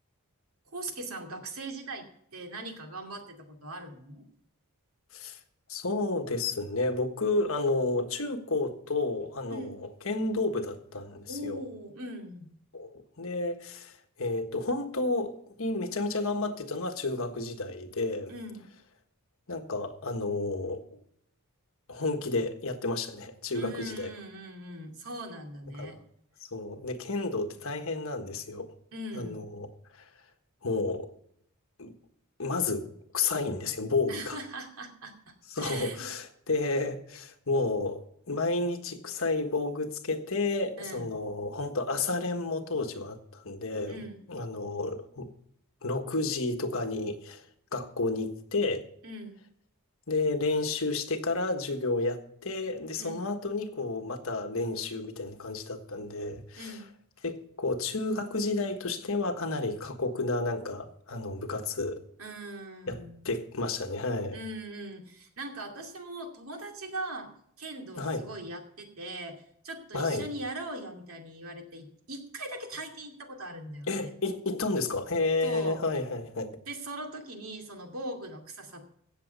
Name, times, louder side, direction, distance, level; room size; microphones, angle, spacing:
voice 1, 0.7-2.1 2.3-4.3 9.5-9.8 11.3-12.5 18.3-18.7 23.5-26.0 28.9-29.4 34.1-36.1 40.8-41.1 43.9-44.2 49.0-49.4 53.0-53.2 56.6-56.9 62.2-63.3 64.3-67.3 67.6-74.1 75.4-75.8 76.7-78.9, right 1 dB, 75° right, 2.5 m, -40 dB
voice 2, 5.7-11.6 12.7-15.3 15.6-18.3 19.5-21.0 21.9-24.1 25.8-26.0 26.4-28.7 29.1-30.1 30.6-31.1 31.8-31.9 32.4-32.8 33.1-34.4 35.5-44.0 44.3-45.3 45.8-47.4 47.7-48.9 50.1-56.8 57.2-62.0 62.9-64.4 68.0-68.2 69.9-70.3 73.9-76.5, left 3 dB, 65° left, 1.5 m, -31 dB
16.5 x 7.1 x 5.3 m
head